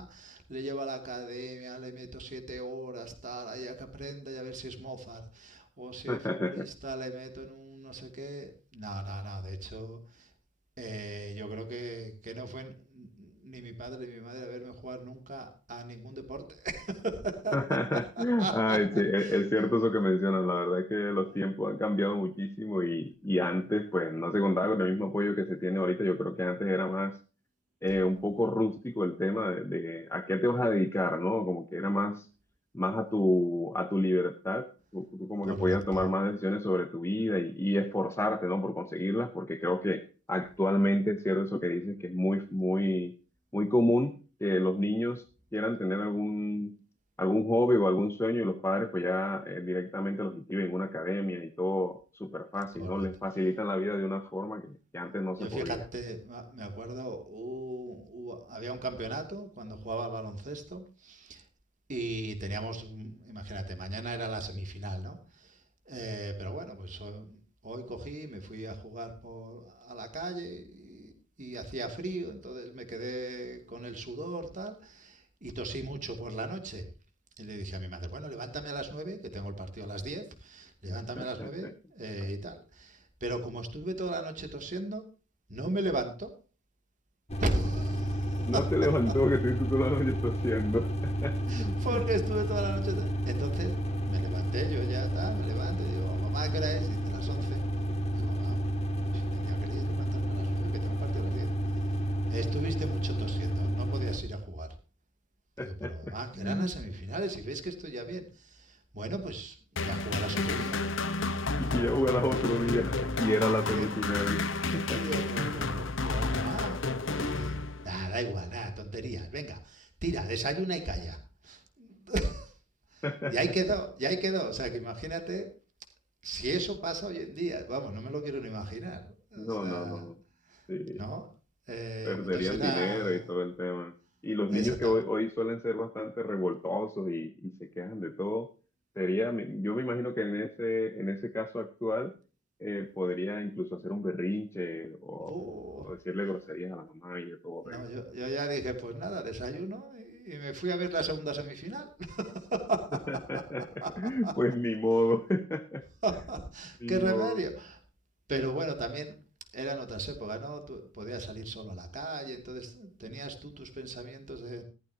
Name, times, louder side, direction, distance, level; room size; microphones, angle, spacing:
voice 1, 0.0-10.3 10.8-19.4 35.4-36.1 52.7-53.1 55.4-61.4 61.9-71.1 71.4-76.9 77.4-85.1 85.5-86.4 87.4-88.7 89.1-89.2 91.5-93.8 94.1-97.6 98.1-98.6 99.1-101.5 102.3-104.8 105.6-110.8 111.7-112.4 113.4-113.9 114.9-116.8 117.1-117.6 117.8-122.5 122.9-125.5 126.2-130.1 130.4-130.7 131.0-131.3 131.7-133.3 134.5-134.9 145.2-145.9 147.6-153.4 153.8-154.3 156.0-157.8 158.3-159.2 159.5-164.6, right 2 dB, 35° right, 2.7 m, -36 dB
voice 2, 6.1-6.7 17.5-27.2 27.8-32.3 32.7-43.1 43.5-45.2 45.5-46.8 47.2-55.8 81.2-81.5 88.4-91.7 105.6-106.7 111.6-115.0 123.0-123.3 129.4-130.1 130.7-131.0 132.0-133.9 134.2-138.5 139.0-142.1 142.6-145.4 145.8-147.8 153.1-155.9 156.8-157.4, left 1 dB, 10° left, 0.7 m, -30 dB
sound 1, 87.3-104.2, right 1 dB, 30° left, 1.9 m, -31 dB
sound 2, 109.8-118.1, left 3 dB, 65° left, 1.1 m, -31 dB
15.5 x 14.0 x 2.9 m
head